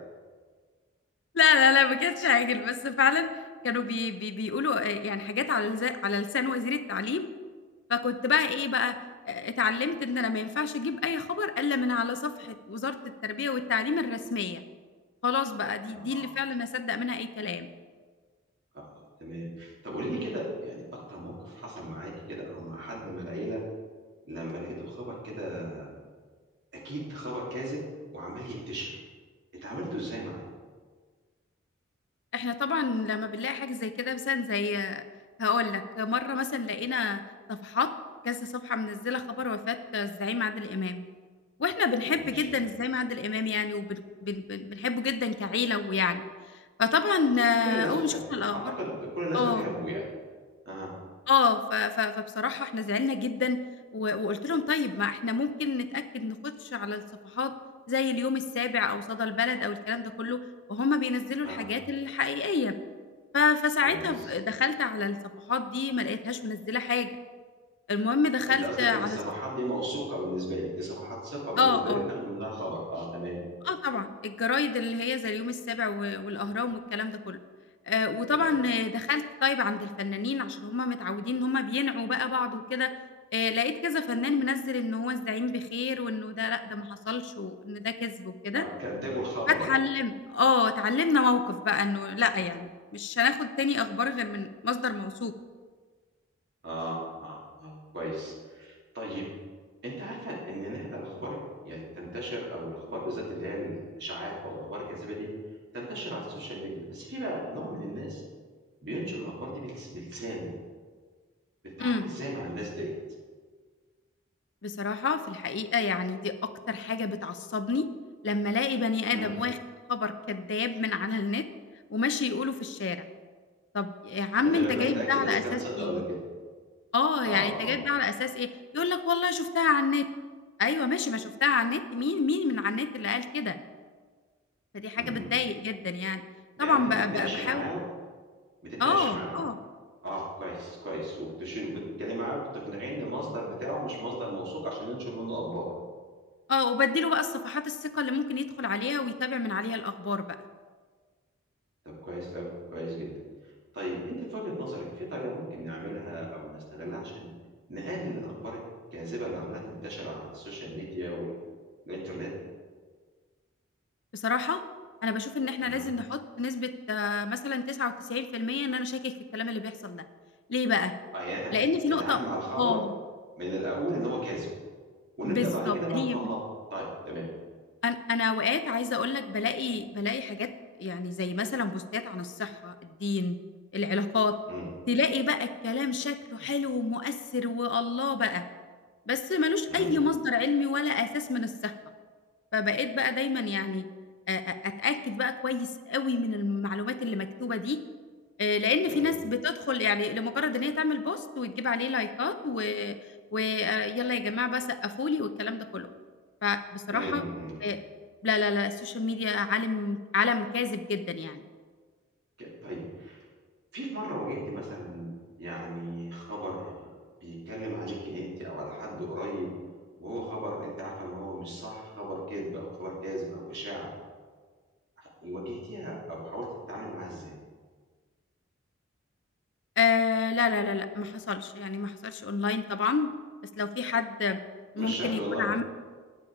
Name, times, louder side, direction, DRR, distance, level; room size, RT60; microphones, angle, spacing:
voice 1, 1.3-3.3 3.6-7.3 7.9-9.0 9.3-14.6 15.2-17.7 32.3-35.0 35.4-37.2 37.5-37.9 38.2-41.0 41.6-46.3 46.8-48.8 49.3-49.6 51.3-53.6 53.9-57.5 57.9-60.4 60.7-62.8 63.3-67.2 67.9-69.2 71.6-72.0 73.6-77.4 77.9-82.9 83.3-88.6 89.5-95.3 111.8-112.1 114.6-117.9 118.2-119.6 119.9-121.5 121.9-123.1 123.7-126.0 126.9-128.5 128.7-130.1 130.6-133.6 134.7-136.2 136.6-137.7 138.8-139.6 146.5-150.4 164.1-164.6 165.0-170.0 170.5-170.9 171.5-172.2 172.6-172.9 175.3-176.2 177.8-180.5 180.8-183.4 183.7-184.4 184.9-188.4 189.1-191.7 192.5-193.9 194.3-197.8 198.4-203.0 203.3-205.9 206.4-207.2 207.6-207.8 208.2-211.4 229.8-233.1 233.6-234.4 234.7-235.6, left 5 dB, 65° left, 11 dB, 0.5 m, -28 dB
voice 2, 15.9-16.3 18.7-23.6 24.2-26.0 26.7-27.8 28.1-29.0 29.6-30.4 42.2-42.5 47.6-48.2 48.5-50.1 50.6-50.9 61.4-61.7 63.8-64.1 68.5-73.4 78.4-78.6 88.5-89.7 96.6-99.3 99.8-101.4 101.6-105.3 105.7-108.2 108.8-110.5 111.8-112.9 119.1-119.3 124.4-126.2 127.2-127.8 135.0-135.3 136.6-136.8 137.1-137.8 138.6-139.4 140.0-145.7 151.8-153.1 153.7-157.3 157.7-158.6 158.9-161.3 161.9-162.3 165.6-165.9 171.1-172.8 173.4-174.5 175.2-176.4 176.7-177.3 184.5-184.7 189.7-190.0 198.9-199.1 206.9-207.6 212.4-213.2 213.7-216.9 217.2-219.5 220.0-223.9 225.0-227.4 234.8-235.5, equal, 55° right, -4 dB, 2.9 m, -36 dB
9.8 x 9.1 x 4.9 m, 1.5 s
head